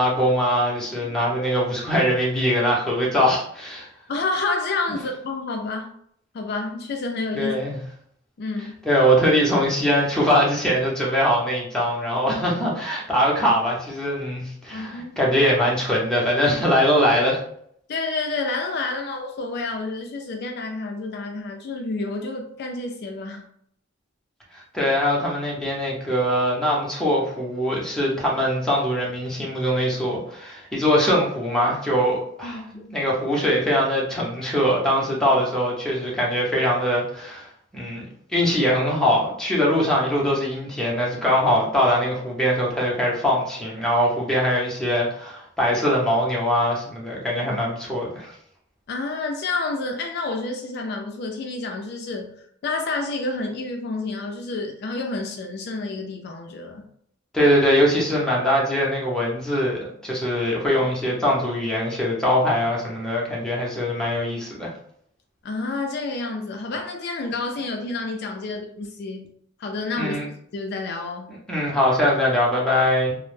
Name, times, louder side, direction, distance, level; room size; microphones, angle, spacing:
voice 1, 0.0-3.9 7.3-7.8 8.8-17.4 24.5-32.6 32.9-37.5 37.7-48.3 57.3-64.7 70.0-70.3 71.5-73.2, equal, 5° left, 0.6 m, -22 dB
voice 2, 4.1-5.9 6.3-7.6 8.4-8.7 14.7-15.4 17.9-23.5 32.4-33.0 47.4-47.5 48.9-52.3 52.6-56.9 65.4-69.3 69.6-70.2 70.5-71.3, left 3 dB, 55° left, 0.3 m, -29 dB
2.1 x 2.0 x 3.1 m
head